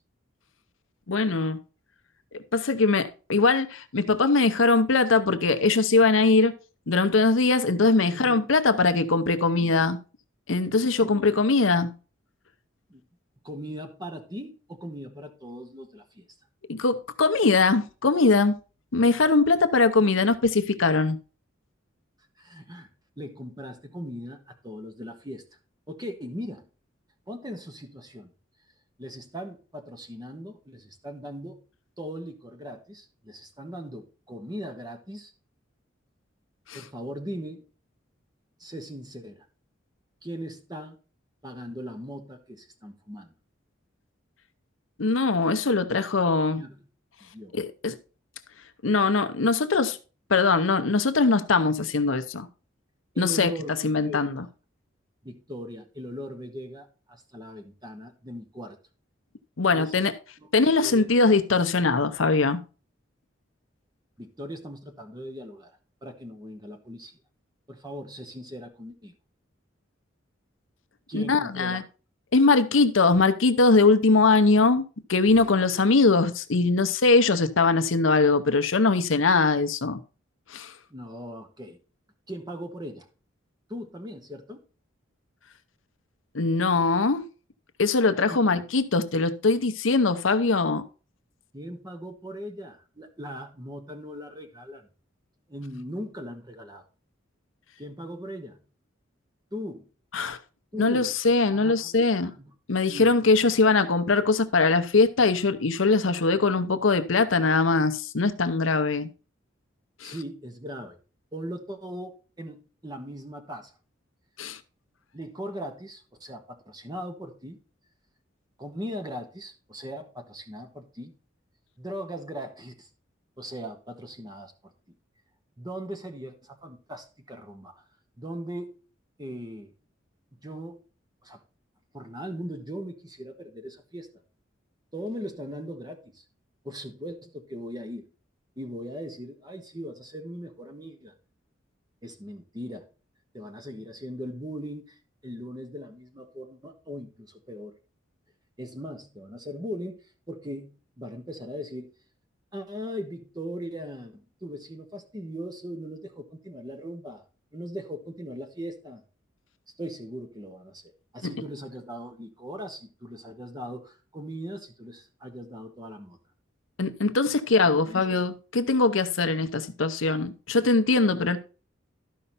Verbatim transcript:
Bueno, eh, pasa que me, igual mis papás me dejaron plata porque ellos iban a ir durante unos días, entonces me dejaron plata para que compre comida. Entonces yo compré comida. ¿Comida para ti o comida para todos los de la fiesta? Y co- comida, comida. Me dejaron plata para comida, no especificaron. Le compraste comida a todos los de la fiesta. Ok, y mira, ponte en su situación. Les están patrocinando, les están dando todo el licor gratis, les están dando comida gratis. Por favor, dime, sé sincera, ¿quién está pagando la mota que se están fumando? No, eso lo trajo. Yo. eh, es- no, no, nosotros, perdón, no, nosotros no estamos haciendo eso. No El sé qué olor estás me llega, inventando. Victoria, el olor me llega hasta la ventana de mi cuarto. Bueno, tené- Necesito tenés los que, sentidos distorsionados, Fabio. Victoria, estamos tratando de dialogar para que no venga la policía. Por favor, sé sincera conmigo. ¿Quién compró la... Nada, es Marquitos, Marquitos de último año que vino con los amigos y no sé, ellos estaban haciendo algo, pero yo no hice nada de eso. No, ok. ¿Quién pagó por ella? Tú también, ¿cierto? No, eso lo trajo Marquitos, te lo estoy diciendo, Fabio. ¿Quién pagó por ella? La, la mota no la regalan. Nunca la han regalado. ¿Quién pagó por ella? Tú. No lo Tú. sé, no lo sé. Me dijeron que ellos iban a comprar cosas para la fiesta y yo, y yo les ayudé con un poco de plata nada más. No es tan grave. Sí, es grave. Ponlo todo en la misma taza. Licor gratis, o sea, patrocinado por ti. Comida gratis, o sea, patrocinada por ti. Drogas gratis, o sea, patrocinadas por ti. ¿Dónde sería esa fantástica rumba? Donde eh, yo, o sea, por nada del mundo, yo me quisiera perder esa fiesta. Todo me lo están dando gratis. Por supuesto que voy a ir. Y voy a decir, ay, sí, vas a ser mi mejor amiga. Es mentira. Te van a seguir haciendo el bullying el lunes de la misma forma o incluso peor. Es más, te van a hacer bullying porque van a empezar a decir, ay, Victoria, tu vecino fastidioso no nos dejó continuar la rumba, no nos dejó continuar la fiesta. Estoy seguro que lo van a hacer. Así tú les hayas dado licor, así tú les hayas dado comida, así tú les hayas dado toda la mota. En- Entonces, ¿qué hago, Fabio? ¿Qué tengo que hacer en esta situación? Yo te entiendo, pero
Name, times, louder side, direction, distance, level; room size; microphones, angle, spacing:
voice 1, 1.1-1.6 2.5-6.5 6.9-10.0 10.5-11.9 16.7-18.6 18.9-21.2 36.7-36.8 45.0-46.6 47.5-47.9 48.8-50.0 50.3-52.5 53.2-53.5 53.8-54.5 59.6-60.1 60.5-62.6 71.1-71.8 72.3-80.0 80.5-80.7 86.3-87.3 87.8-90.8 100.1-100.4 100.8-102.3 102.7-109.1 110.0-110.1 114.4-114.6 166.8-171.4, left 3 dB, 80° left, 0.8 m, -21 dB
voice 2, 8.1-8.4 11.0-11.4 12.9-13.0 13.4-16.2 22.4-22.9 23.2-25.4 25.9-26.7 27.3-28.3 29.0-31.6 32.0-35.3 36.7-37.6 38.6-39.4 40.2-41.0 41.4-43.3 46.4-46.8 47.2-47.5 53.1-54.3 55.2-58.8 59.7-59.9 60.4-60.5 60.8-61.1 64.2-65.7 66.0-67.1 67.7-69.1 71.1-71.8 80.9-81.8 82.3-83.1 83.7-84.6 88.3-88.5 91.5-94.9 95.5-96.8 97.8-98.6 99.5-99.9 100.7-102.5 102.8-103.2 110.0-111.0 111.3-113.7 115.1-117.6 118.6-121.1 121.8-122.9 123.4-124.7 125.6-127.8 128.2-128.8 129.2-129.7 130.4-130.8 131.2-131.4 131.9-134.1 134.9-136.2 136.6-138.1 138.6-141.1 142.0-142.9 143.3-144.9 145.2-147.7 148.6-151.9 152.5-157.2 157.5-159.0 159.8-160.8 161.1-166.2 167.6-168.1, equal, 20° right, 1.6 m, -39 dB
12.5 x 5.5 x 4.1 m
head